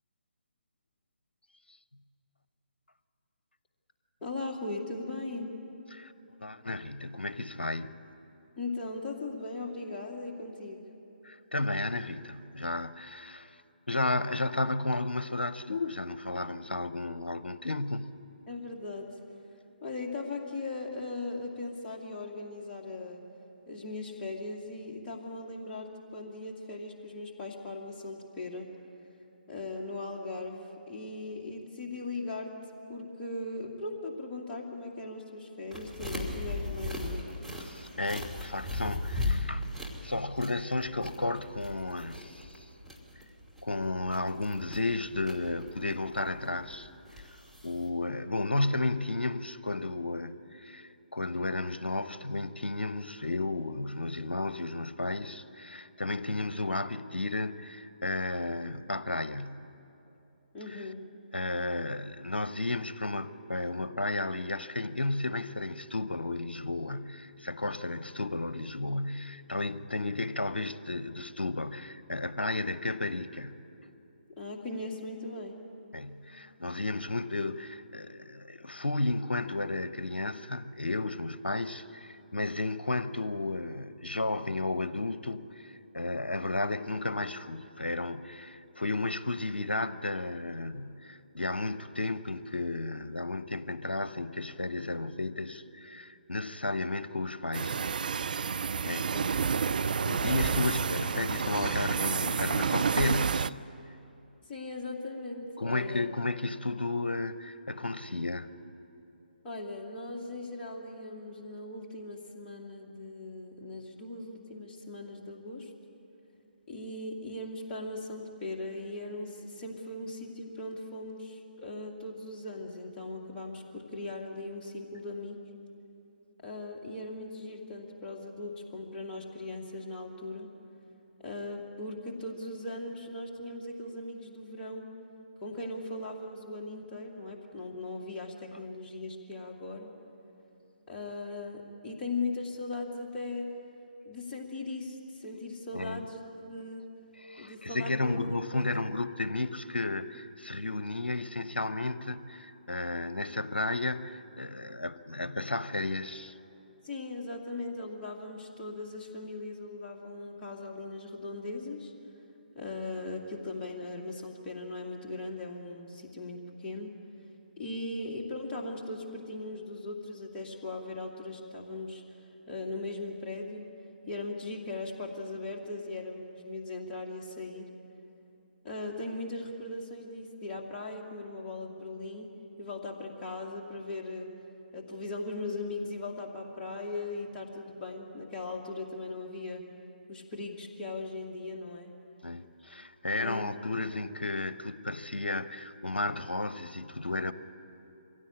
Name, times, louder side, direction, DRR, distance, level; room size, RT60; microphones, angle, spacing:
voice 1, 4.2-5.5 8.6-10.8 18.5-19.1 19.8-23.2 23.7-28.7 29.5-32.5 32.9-37.2 60.5-61.0 74.4-75.6 99.1-99.7 104.5-106.1 109.4-115.7 116.7-125.4 126.4-130.5 131.2-134.9 135.4-139.9 140.9-143.5 144.0-146.2 146.5-146.8 147.4-148.7 156.8-161.9 162.5-166.9 167.6-172.2 172.5-173.7 174.1-177.7 178.6-182.3 182.6-184.3 184.7-189.6 190.1-191.9 193.2-193.5, left 2 dB, 20° left, -1 dB, 2.3 m, -39 dB
voice 2, 6.4-7.9 11.2-13.6 13.9-18.1 37.6-39.7 40.0-42.6 43.6-46.9 47.2-47.4 47.6-59.6 60.7-60.8 61.3-73.6 75.9-97.8 98.8-99.1 100.0-103.5 105.6-108.5 145.7-146.0 147.3-156.3 192.2-197.3, left 2 dB, 85° left, 13 dB, 0.8 m, -33 dB
sound 1, 35.7-47.9, left 2 dB, 5° right, 2.5 m, -38 dB
sound 2, 97.5-103.5, right 6 dB, 55° right, 0.5 m, -29 dB
23.5 x 16.5 x 8.7 m, 2.9 s
figure-of-eight pair, 140°, 6 cm